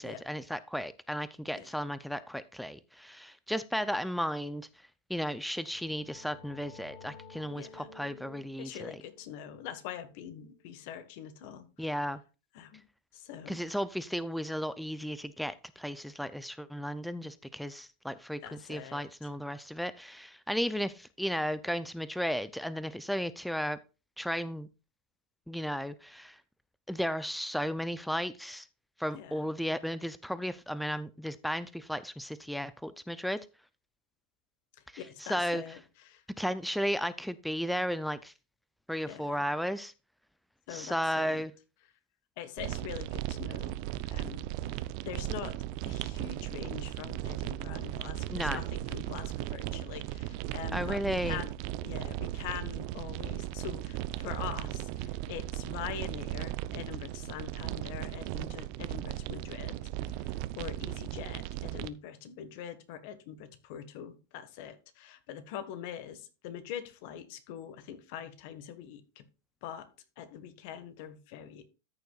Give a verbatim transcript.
yeah. and it's that quick, and I can get to Salamanca that quickly. Just bear that in mind. You know, should she need a sudden visit, I can always yeah. pop over really it's easily. It's really good to know. That's why I've been researching it all. Yeah. Um, so because it's obviously always a lot easier to get to places like this from London, just because like frequency of flights and all the rest of it. And even if, you know, going to Madrid, and then if it's only a two-hour train, you know, there are so many flights from yeah. all of the. I mean, there's probably, a, I mean, I'm, there's bound to be flights from City Airport to Madrid. Yes, so potentially I could be there in like three or yeah. four hours. So, so it's it's really good to know. Um, there's not a huge range from Edinburgh to Glasgow. No. Nothing from Glasgow virtually. Um, oh really? We can, yeah, we can always. So for us, it's Ryanair, Edinburgh to Santander, Edinburgh, Edinburgh to Madrid, or EasyJet, Edinburgh to Madrid, or Edinburgh to Porto. That's it. But the problem is the Madrid flights go, I think, five times a week, but at the weekend they're very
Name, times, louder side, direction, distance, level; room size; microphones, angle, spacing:
voice 1, 0.0-4.7 5.1-8.9 11.8-12.2 13.5-18.4 18.7-23.8 24.2-24.7 25.5-26.4 26.9-28.7 29.0-33.4 35.3-35.6 36.4-38.3 38.9-39.9 40.7-41.5 48.3-48.6 50.7-51.4, equal, ahead, 0.4 m, -34 dB
sound 1, 5.4-10.9, left 4 dB, 85° left, 1.0 m, -54 dB
voice 2, 7.5-7.9 8.6-11.9 12.5-12.8 13.1-13.8 18.4-19.3 29.1-29.5 35.0-36.2 39.1-39.5 40.7-41.5 42.4-45.6 45.8-51.5 51.8-69.2 69.6-69.9 70.2-71.7, left 9 dB, 60° left, 1.4 m, -43 dB
sound 2, 42.6-61.9, right 14 dB, 55° right, 0.5 m, -37 dB
13.5 x 6.6 x 2.4 m
supercardioid pair, 135°, 0 cm